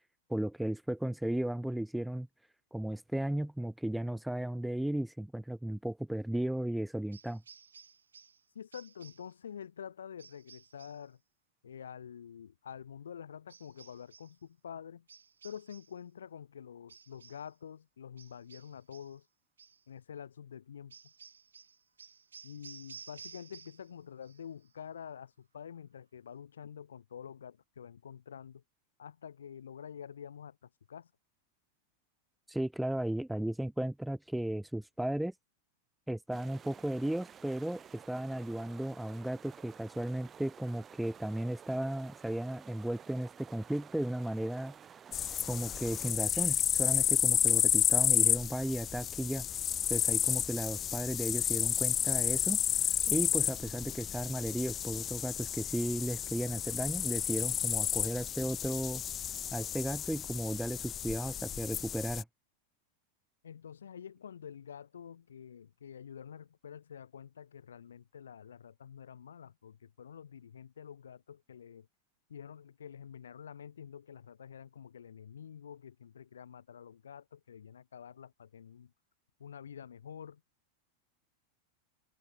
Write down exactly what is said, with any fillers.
por lo que él fue concebido. Ambos le hicieron como este año, como que ya no sabe a dónde ir y se encuentra como un poco perdido y desorientado. Sí, exacto. Entonces él trata de regresar eh, al, al mundo de las ratas como que para hablar con sus padres, pero se encuentra con que los, los gatos los invadieron a todos en ese lapsus de tiempo. Y básicamente empieza como a tratar de buscar a, a sus padres mientras que va luchando con todos los gatos que va encontrando hasta que logra llegar, digamos, hasta su casa. Sí, claro, ahí, allí se encuentra que sus padres estaban un poco heridos, pero estaban ayudando a un gato que casualmente como que también estaba, se había envuelto en este conflicto de una manera como que sin razón, solamente como que lo gritaron y dijeron vaya, ataque y ya. Entonces ahí como que los padres de ellos se dieron cuenta de eso y pues a pesar de que estaban malheridos por otros gatos que sí les querían hacer daño, decidieron como acoger a este otro, a este gato y como darle sus cuidados hasta que recuperara. Entonces ahí es cuando el gato que, que ayudaron a recuperar se da cuenta que realmente la- las ratas no eran malas, porque fueron los dirigentes de los gatos que le dieron, que les envenenaron la mente diciendo que las ratas eran como que el enemigo, que siempre querían matar a los gatos, que debían acabarlas para tener un- una vida mejor.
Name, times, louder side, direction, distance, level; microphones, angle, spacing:
voice 1, 0.3-2.3 2.7-7.4 32.5-35.3 36.1-44.7 45.5-49.5 49.9-52.6 53.1-59.0 59.5-62.2, right 1 dB, 5° right, 0.9 m, -35 dB
sound 1, 7.1-8.4 8.7-9.3 10.2-11.1 13.5-14.4 15.1-16.0 16.9-17.5 18.2-19.2 19.6-19.8 20.9-23.9 24.2-24.7, right 6 dB, 70° right, 6.0 m, -54 dB
voice 2, 8.5-11.2 11.6-15.1 15.4-19.2 19.9-21.0 22.4-28.6 29.0-31.1 63.4-71.9 72.3-78.9 79.4-80.4, left 8 dB, 65° left, 7.1 m, -48 dB
sound 2, 36.3-46.1, right 8 dB, 25° right, 6.5 m, -53 dB
sound 3, 45.1-62.2, left 10 dB, 25° left, 2.1 m, -31 dB
figure-of-eight pair, 90°, 0 cm